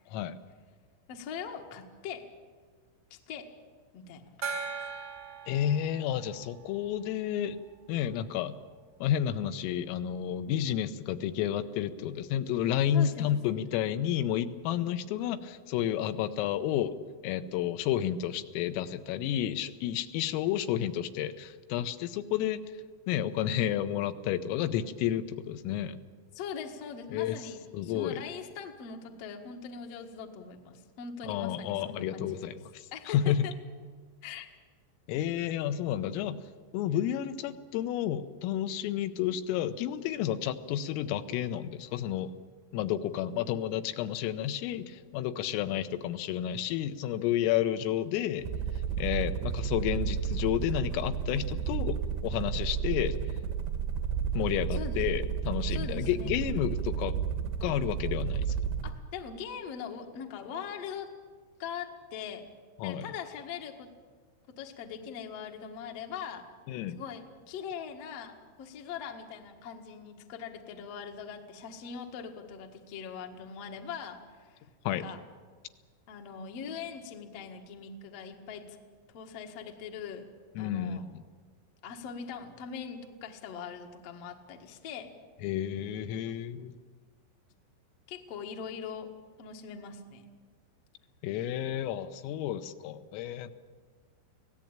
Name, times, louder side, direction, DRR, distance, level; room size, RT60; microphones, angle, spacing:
voice 1, 0.1-0.4 5.5-7.6 7.9-8.6 9.0-16.9 17.2-22.6 23.1-26.0 27.1-27.4 27.7-28.2 31.2-33.5 35.1-36.4 36.7-42.3 42.7-48.5 49.0-53.2 54.3-57.2 57.6-58.6 62.8-63.1 66.7-67.0 74.9-75.1 80.6-81.2 85.4-86.7 91.2-93.5, left 11 dB, 85° left, 10 dB, 3.6 m, -31 dB
voice 2, 1.1-2.2 3.1-3.5 3.9-4.8 12.9-13.3 26.3-32.5 32.9-33.5 34.2-34.5 54.7-55.0 55.7-56.3 58.8-61.1 61.6-62.5 62.8-63.9 64.6-66.4 67.0-74.6 75.0-75.2 76.1-78.8 79.1-80.3 80.6-81.0 81.8-85.1 88.1-89.1 89.4-90.3, left 6 dB, 70° left, 3 dB, 1.5 m, -41 dB
Gong, 4.4-7.7, right 5 dB, 60° right, 1.3 m, -40 dB
Helicopter Sound, 48.4-59.0, right 7 dB, 75° right, 2.8 m, -32 dB
25.0 x 17.5 x 8.9 m, 1.5 s
omnidirectional pair, 5.8 m